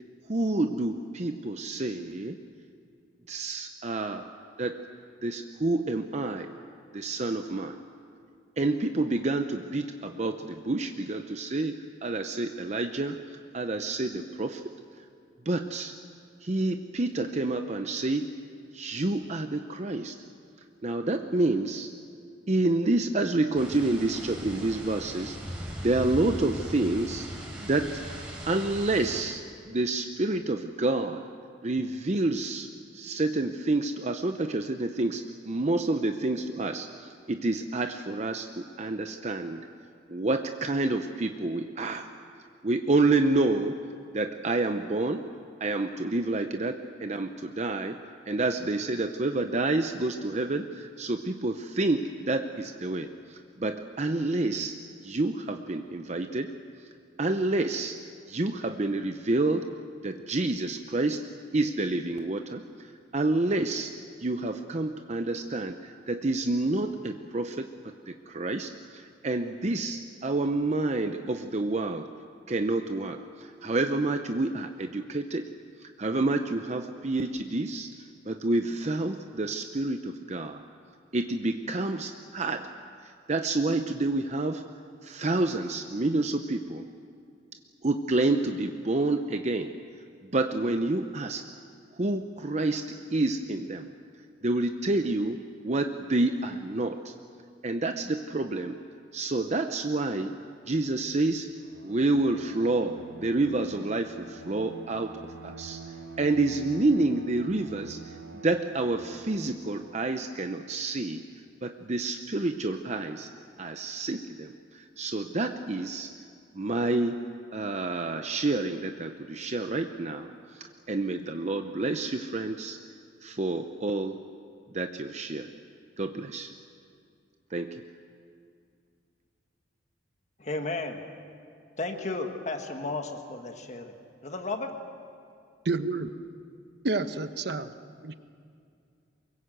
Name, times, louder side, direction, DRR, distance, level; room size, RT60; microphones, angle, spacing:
voice 1, 0.3-2.4 3.3-4.3 4.6-4.8 5.2-6.5 6.9-7.8 8.6-14.7 15.4-15.9 16.4-18.3 18.7-20.2 20.8-21.9 22.5-27.3 27.6-28.0 28.5-29.4 29.7-31.2 31.6-39.6 40.1-42.1 42.6-43.8 44.1-45.3 45.6-48.0 48.3-54.8 55.0-56.5 57.2-59.7 60.0-63.9 64.2-72.1 72.5-75.5 75.8-80.6 81.1-82.7 83.0-84.6 85.0-86.9 87.8-89.8 90.3-91.4 92.0-93.9 94.4-95.4 95.6-97.1 97.6-98.8 99.1-100.3 100.7-101.5 101.8-105.8 106.2-108.2 108.4-111.2 111.6-113.3 113.6-116.1 116.5-117.2 117.5-122.8 123.2-124.2 124.7-125.5 126.0-126.5 127.5-127.8, right 2 dB, 35° right, 7 dB, 0.7 m, -29 dB
sound 1, 23.5-29.2, equal, 5° right, 6.1 m, -39 dB
Bowed string instrument, 101.6-110.1, right 3 dB, 80° right, 4.5 m, -46 dB
voice 2, 130.4-131.0 131.8-133.9 134.2-134.7, left 2 dB, 40° left, 5 dB, 1.6 m, -33 dB
voice 3, 135.6-136.1 136.8-137.7 138.0-138.2, right 3 dB, 60° right, 10 dB, 0.9 m, -29 dB
24.0 x 22.0 x 8.0 m, 2.3 s
head